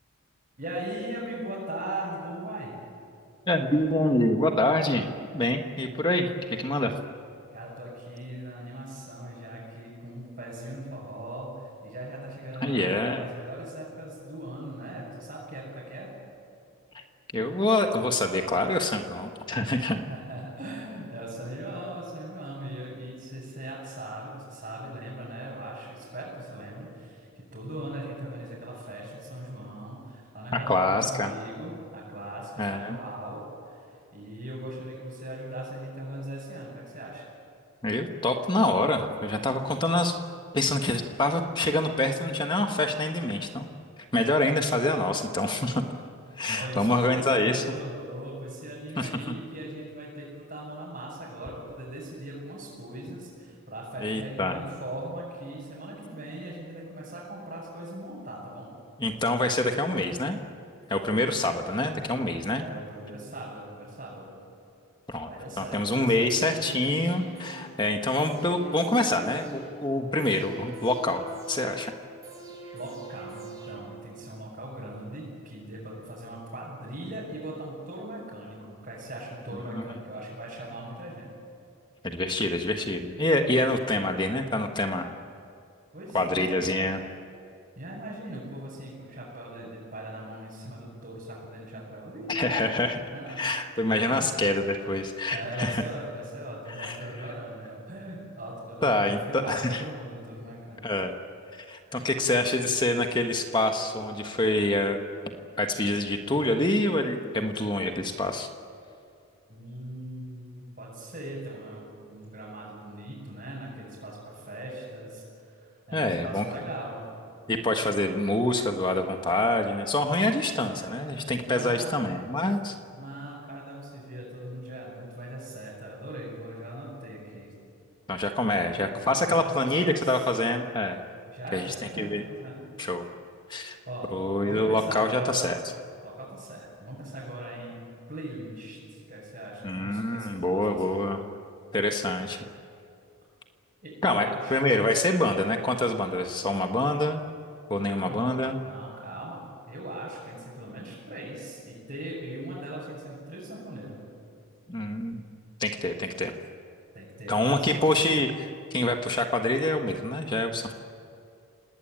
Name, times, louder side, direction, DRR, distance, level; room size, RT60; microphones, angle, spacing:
voice 1, 0.6-2.7 7.5-16.1 20.1-37.3 46.5-58.7 62.5-64.3 65.3-66.3 72.7-81.3 85.9-86.7 87.7-92.8 93.1-93.5 94.0-94.4 95.3-100.9 101.8-102.1 109.5-117.0 121.4-122.1 122.9-127.5 128.5-130.3 131.3-132.6 133.8-134.1 134.4-135.5 136.0-137.7 138.1-141.2 143.8-144.6 147.7-148.3 148.6-149.4 149.7-154.0 156.9-158.1, right 1 dB, 40° right, -7 dB, 6.9 m, -39 dB
voice 2, 3.5-5.1 5.3-6.3 6.6-6.9 12.6-13.2 16.9-17.0 17.3-20.0 30.7-31.3 32.6-33.0 37.8-40.1 40.5-43.7 44.1-45.8 46.4-47.6 49.0-49.4 54.0-54.6 59.0-60.4 60.9-62.7 65.1-65.3 65.6-71.9 79.7-79.8 82.0-85.1 86.1-87.0 92.3-93.0 93.4-95.8 96.8-97.0 98.8-99.8 100.8-101.1 101.5-105.0 105.6-108.5 115.9-116.4 117.5-122.7 128.1-131.0 131.5-132.2 132.8-133.0 133.5-133.8 134.1-135.6 139.6-141.2 141.7-142.4 144.0-147.3 147.7-148.6 154.7-155.2 155.6-156.3 157.3-160.7, left 1 dB, 20° left, 5 dB, 1.4 m, -26 dB
sound 1, 66.3-74.3 74.6-74.7, right 2 dB, 15° right, 6.5 m, -43 dB
28.0 x 19.0 x 9.0 m, 2.6 s
head